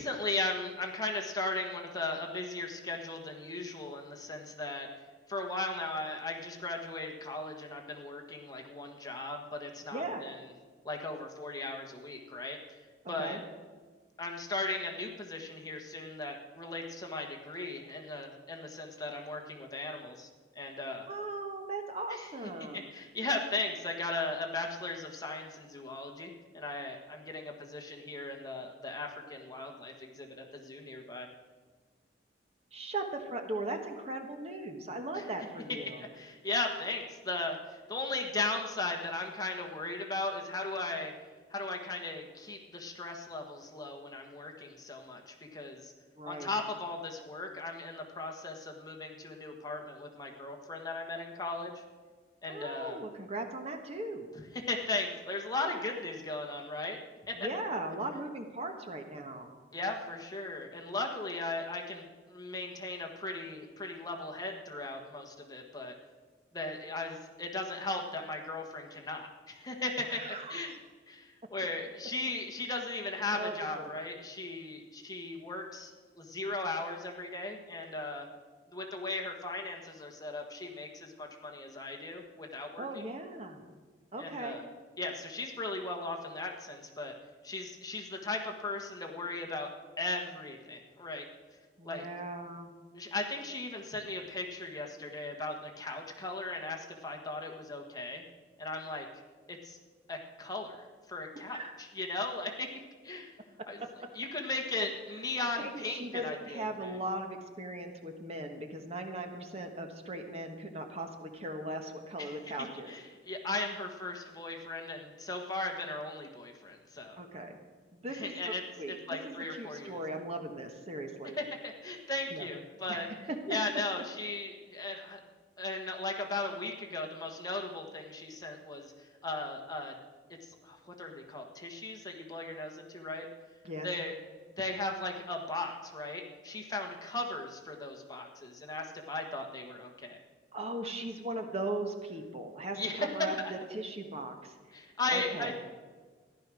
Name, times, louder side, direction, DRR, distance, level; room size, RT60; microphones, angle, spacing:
voice 1, 0.0-4.9 5.3-10.3 10.8-12.8 13.1-13.4 14.2-20.3 20.5-21.1 22.1-22.3 22.7-31.3 35.1-35.2 36.1-41.1 41.5-45.9 46.2-51.7 52.4-53.0 54.5-57.5 59.7-65.9 66.5-70.8 71.1-75.9 76.2-78.3 78.7-83.0 84.2-84.7 85.0-87.1 87.4-89.7 90.0-91.2 91.8-92.1 92.9-98.2 98.6-99.2 99.5-99.8 100.1-102.7 103.0-103.3 103.6-103.8 104.1-106.7 112.2-117.2 118.1-118.6 118.9-120.0 121.4-123.1 123.5-125.2 125.6-129.9 130.4-133.3 133.8-134.1 134.6-140.2 142.7-143.3 144.7-145.7, left 2 dB, 20° left, 2 dB, 1.4 m, -37 dB
voice 2, 9.9-10.2 13.0-13.4 21.1-22.9 32.7-36.0 46.2-46.5 52.4-54.3 57.3-59.5 70.0-70.6 73.3-73.9 82.8-83.6 84.1-84.6 91.8-92.7 101.5-101.7 103.8-103.9 105.4-112.9 117.2-117.6 117.9-121.4 122.3-122.5 122.9-123.6 124.0-124.1 133.6-133.9 140.5-144.5 145.1-145.5, right 2 dB, 35° right, 5 dB, 1.3 m, -39 dB
14.5 x 11.5 x 6.2 m, 1.4 s
head